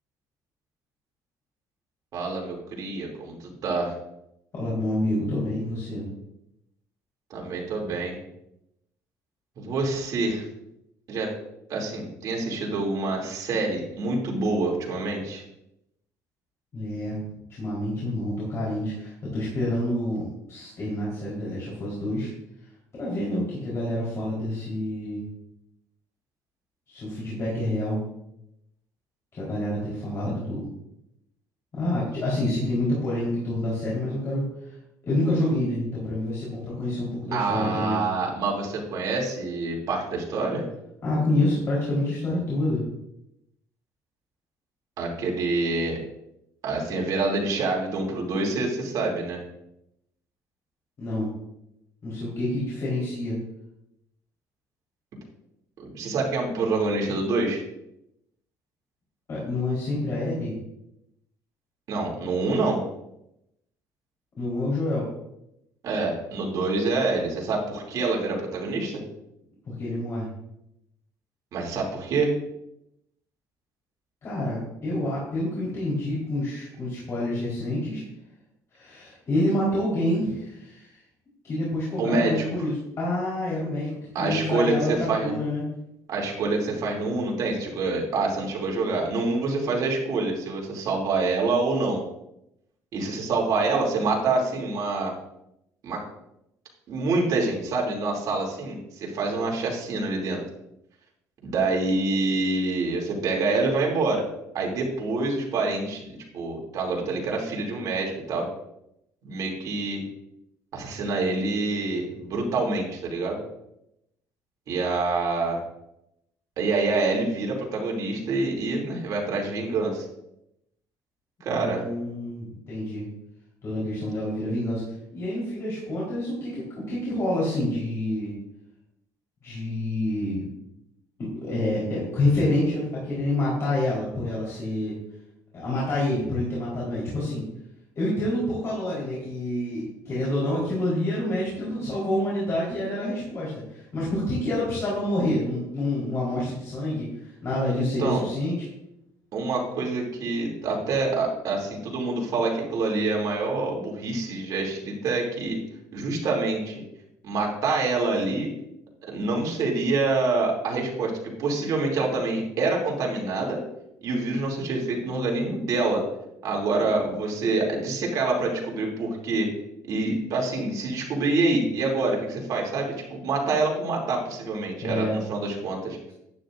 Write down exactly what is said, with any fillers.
Fala, meu cria, como tu tá? Fala, meu amigo, tô bem, e você? Também tô bem. Você já, assim, tem assistido alguma série muito boa ultimamente? É, ultimamente não, tô carente. Eu tô esperando s- terminar de sair o The Last of Us dois pra ver, né, o que que a galera fala desse, se o feedback é real, que a galera tem falado do... Ah, t- assim, sim, tem muita polêmica em torno da série, mas eu quero... Eu nunca joguei, né, então pra mim vai ser bom pra conhecer um pouco da história também. Ah, mas você conhece parte da história? Ah, conheço praticamente a história toda. Aquele, assim, a virada de chave do um pro dois, você você sabe, né? Não, não sei o que que diferencia. Você sabe quem é o protagonista do dois? É, não é sempre a Ellie? Não, no um não. No um é o Joel, É, no dois é a Ellie. Você sabe por que ela vira protagonista? porque ele morre. Mas você sabe por quê? Cara, eu, a- pelo que eu entendi com os, com os spoilers recentes, ele matou alguém que depois O cobraram ele médico. por isso. Ah, era o médico que A queria usar escolha que ela você pra faz. cura, né? A escolha que você faz no um não tem? Você chegou... Ah, você não chegou a jogar. No um você faz a escolha, se você salvar ela ou não. E se você salvar ela, você mata, assim, uma... uma... muita gente, sabe? Numa sala assim, você faz uma chacina ali dentro. Daí você pega ela e vai embora. Aí depois os parentes, tipo, tem uma garota ali que era filha de um médico e tal, meio que assassina ele brutalmente, tá ligado? E a. E aí a Ellie vira protagonista e, e, né, vai atrás de vingança. Cara, Hum, entendi. Toda a questão dela vira vingança. E aí, no fim das contas, o que que, o que que rola, assim, de, de é, é, referente a, a quererem matar ela, por ela ser, a matar ele, por ele ter matado ela. Tipo assim, eu entendo um pouco a Lore, né? Que, querendo ou não, aquilo ali era o médico tentando salvar a humanidade e ela era a resposta. Mas por que que ela precisava morrer? Num, num- uma amostra de sangue, nada disso seria então, suficiente? uma coisa que até, a- assim, todo mundo fala que aquilo ali é a maior burrice já escrita é que justamente matar ela ali não seria a resposta, porque possivelmente ela também era contaminada e o vírus não surtia efeito no organismo dela. Agora, você dissecar ela pra descobrir o porquê e, assim, se descobrir, e aí? E agora? O que que você faz, sabe? Tipo, matar ela por matar, possivelmente, era É, no final das contas.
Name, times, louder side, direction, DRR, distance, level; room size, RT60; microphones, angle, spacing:
voice 1, 2.1-3.9 7.3-8.2 9.6-10.4 11.1-11.3 11.7-15.4 37.3-40.6 45.0-46.0 46.6-49.4 55.9-57.6 61.9-62.8 65.8-69.0 71.5-72.3 82.0-82.4 84.1-85.3 86.1-92.0 92.9-95.1 95.8-96.0 96.9-100.4 101.4-104.2 104.5-106.1 106.3-108.5 109.2-110.0 110.7-113.4 114.7-115.6 116.6-120.0 121.4-121.8 147.7-148.2 149.3-155.6 155.9-156.8 157.2-158.5 159.1-161.1 161.4-163.6 164.0-166.0 166.4-169.5 169.9-176.0, right 3 dB, 60° right, -1 dB, 2.8 m, -26 dB
voice 2, 4.5-6.0 16.7-17.3 17.6-22.3 22.9-25.2 26.9-28.0 29.4-30.7 31.7-34.4 35.0-38.0 41.0-42.8 51.0-51.3 52.0-53.4 59.3-60.5 64.4-65.1 69.7-70.3 74.2-78.0 78.7-81.0 81.4-83.9 84.1-85.6 121.5-123.0 123.6-124.8 125.1-128.3 129.4-130.5 131.2-135.0 135.5-137.4 138.0-147.1 147.4-148.7 174.8-175.2, left 1 dB, 40° left, -6 dB, 4.0 m, -27 dB
11.5 x 9.8 x 2.6 m, 0.83 s
cardioid pair, 125°, 7 cm